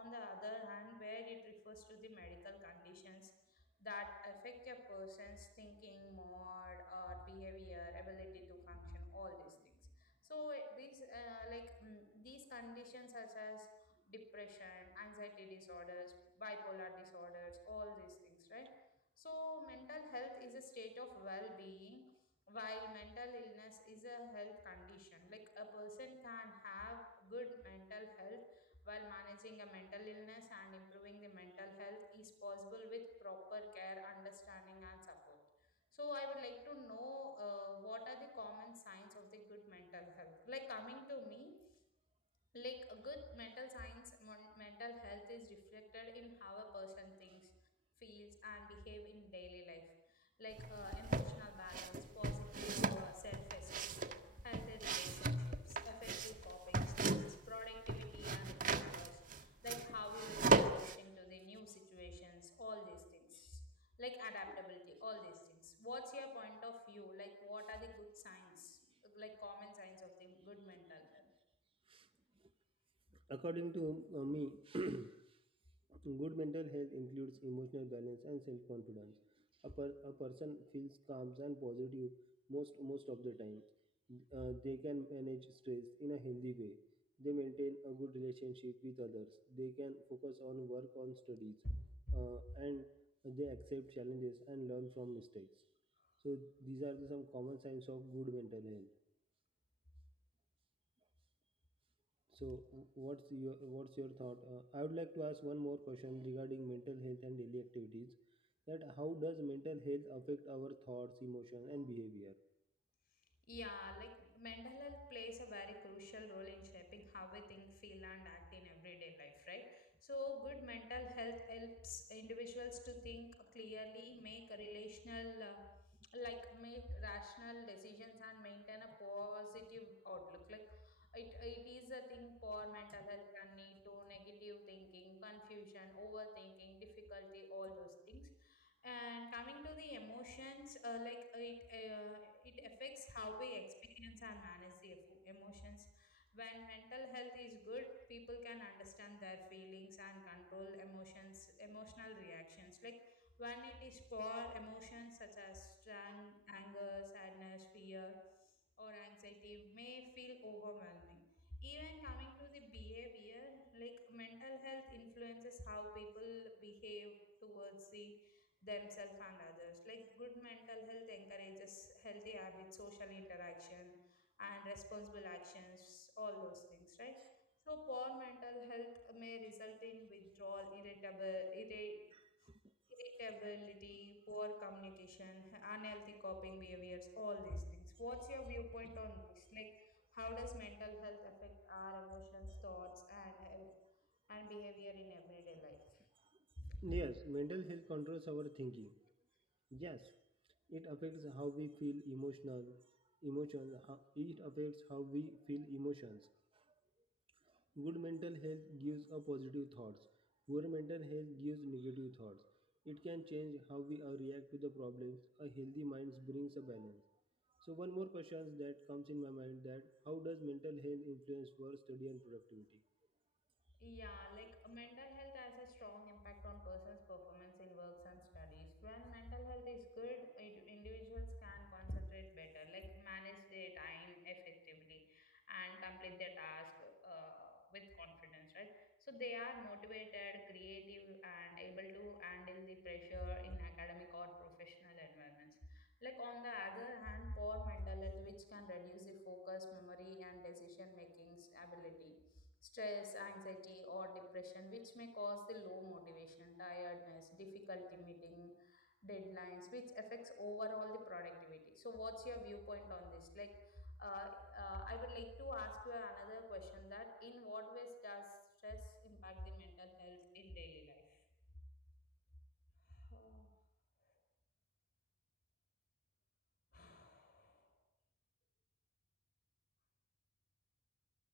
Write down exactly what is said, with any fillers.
On the other hand, where it refers to the medical conditions that affect a person's thinking, mood, or behavior, ability to function, all these things. So these uh, like mm, these conditions such as depression, anxiety disorders, bipolar disorders, all these things, right? So mental health is a state of well-being, while mental illness is a health condition. Like a person can have good mental health while managing a mental illness, and improving the mental health is possible with proper care, understanding, and support. So I would like to know uh, what are the common signs of the good mental health. Like coming to me, like a good mental science, mon- mental health is reflected in how a person thinks, feels, and behave in daily life. Like uh, emotional balance, positive uh, self-esteem, healthy relationships, effective coping skills, productivity, and focus. Like how we will adjust into the new situations, all these things. Like adaptability, all these things. What's your point of view? Like what are the good signs, like common signs of the good mental health? According to uh, me, good mental health includes emotional balance and self-confidence. A, per- a person feels calm and positive most most of the time. Uh, they can manage stress in a healthy way. They maintain a good relationship with others. They can focus on work on studies, uh, and they accept challenges and learn from mistakes. So these are the some common signs of good mental health. So, what's your what's your thought? Uh, I would like to ask one more question regarding mental health and daily activities. That how does mental health affect our thoughts, emotion, and behavior? Yeah, like mental health plays a very crucial role in shaping how we think, feel, and act in everyday life, right? So, good mental health helps individuals to think clearly, make relational, uh, like make rational decisions, and maintain a positive outlook. Like it, it is a thing for mental health can lead to negative thinking, confusion, overthinking, difficulty, all those things. And coming to the emotions, uh, like it uh, it affects how we experience and manage the emo- emotions. When mental health is good, people can understand their feelings and control emotions, emotional reactions. Like when it is poor, emotions such as strong anger, sadness, fear, or anxiety may feel overwhelming. Even coming to the behavior, like mental health influences how people behave towards the themselves and others. Like good mental health encourages healthy habits, social interaction, and responsible actions, all those things, right? So poor mental health may result in withdrawal, irritable, irri- irritability, poor communication, unhealthy coping behaviors, all these things. What's your viewpoint on this? Like, how does mental health affect our emotions, thoughts, and and behavior in everyday life? Yes, mental health controls our thinking. Yes, it affects how we feel emotional emotions. How, it affects how we feel emotions. Good mental health gives a positive thoughts. Poor mental health gives negative thoughts. It can change how we uh, react to the problems. A healthy mind brings a balance. So one more question that comes in my mind that how does mental health influence work study and productivity? Yeah, like mental health has a strong impact on person's performance in works and studies. When mental health is good, it, individuals can concentrate better, like manage their time effectively and complete their task uh, with confidence, right? So they are motivated, creative, and able to handle the pressure in academic or professional environments. Like on the other hand, poor mental health, which can reduce the focus, memory, and decision making ability, stress, anxiety, or depression, which may cause the low motivation, tiredness, difficulty meeting deadlines, which affects overall the productivity. So, what's your viewpoint on this? Like, uh, uh, I would like to ask you another question: that in what ways does stress impact the mental health in daily life?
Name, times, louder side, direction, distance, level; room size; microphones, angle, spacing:
voice 1, 0.0-3.3 3.8-9.5 10.0-13.7 14.1-18.7 19.2-22.0 22.5-35.4 35.9-41.5 42.5-47.5 48.0-49.9 50.1-54.1 54.4-63.6 64.0-71.3 92.1-92.2 113.5-125.6 126.1-152.9 153.4-158.2 158.8-161.2 161.6-167.2 167.4-177.2 177.7-182.0 182.9-189.7 190.1-193.7 194.3-195.8 196.6-197.0 223.8-238.7 239.0-252.2 252.7-268.3 268.6-271.2 272.9-273.5 276.7-277.7, left 2 dB, 55° left, 4.9 m, -50 dB
sound 1, 50.6-51.3 51.7-57.5 57.8-60.9, right 3 dB, 45° right, 1.7 m, -37 dB
voice 2, 73.3-75.2 75.9-79.2 79.6-82.2 82.5-83.6 84.1-86.8 87.2-91.6 92.1-92.9 93.2-95.5 96.2-98.9 102.3-108.1 108.7-112.3 142.6-142.7 182.1-182.6 188.8-188.9 192.5-192.6 196.8-199.0 199.7-200.1 200.7-202.8 203.2-206.3 206.5-206.6 207.8-210.1 210.5-212.4 212.8-217.0 217.6-222.7 224.4-224.5, right 1 dB, 30° right, 1.0 m, -46 dB
25.5 x 25.0 x 9.5 m
head